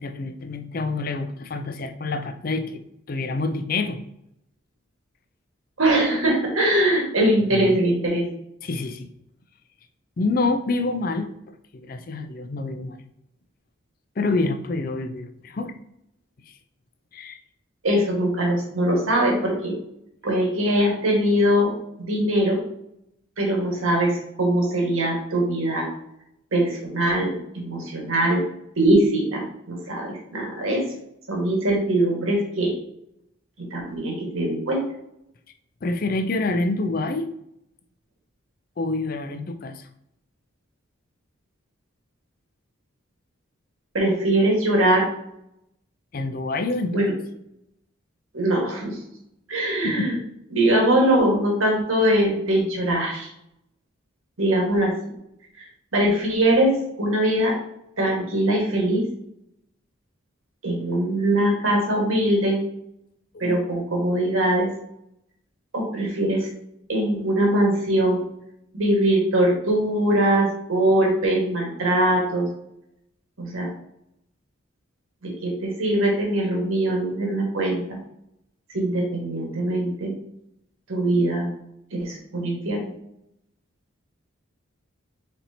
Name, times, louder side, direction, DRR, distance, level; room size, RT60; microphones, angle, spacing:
voice 1, 0.0-4.0 7.5-7.7 8.6-9.1 10.2-13.0 14.2-15.7 16.5-16.6 17.1-17.4 35.8-37.3 38.8-39.9 46.1-47.0 49.8-50.1 63.3-63.6, left 3 dB, 45° left, 9 dB, 0.4 m, -27 dB
voice 2, 5.8-8.2 17.8-19.8 20.2-21.7 22.0-22.6 23.4-25.9 26.5-28.5 28.8-30.8 31.3-32.7 33.6-34.8 43.9-45.1 46.9-47.1 48.3-49.0 49.5-50.2 50.5-53.3 54.4-54.9 55.9-57.6 58.0-59.0 60.6-62.6 63.4-64.7 65.7-66.5 66.9-68.2 68.7-72.5 73.4-73.7 75.2-78.0 78.7-80.1 80.9-81.5 81.9-82.9, right 1 dB, 80° right, -1 dB, 1.5 m, -22 dB
4.4 x 4.2 x 2.7 m, 0.78 s
head